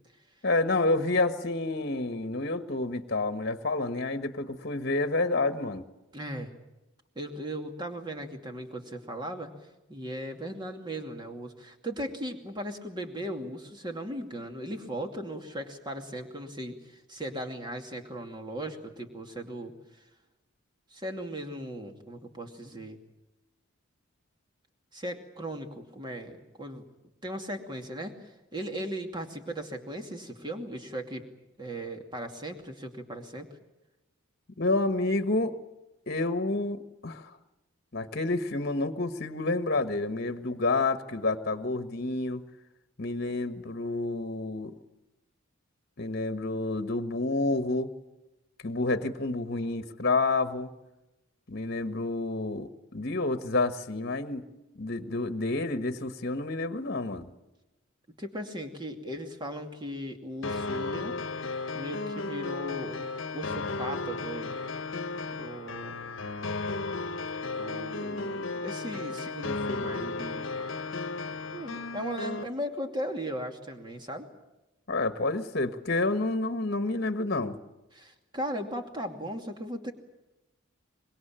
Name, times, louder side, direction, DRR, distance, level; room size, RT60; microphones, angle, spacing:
voice 1, 0.4-5.8 34.6-35.5 36.1-37.3 37.9-42.4 43.0-44.7 46.0-47.9 48.6-50.7 51.5-54.4 54.8-57.3 74.9-77.6, left 2 dB, 50° left, 10 dB, 1.4 m, -29 dB
voice 2, 6.1-6.5 7.2-9.5 9.9-19.7 20.9-23.0 24.9-26.9 27.2-28.1 28.5-31.3 31.6-33.5 58.2-61.1 61.7-64.5 65.3-66.0 67.5-70.5 71.5-74.3 77.9-79.9, equal, 20° right, 4 dB, 2.5 m, -37 dB
sound 1, 60.4-72.4, left 3 dB, 65° left, 1.2 m, -34 dB
25.0 x 22.0 x 8.9 m, 0.99 s
head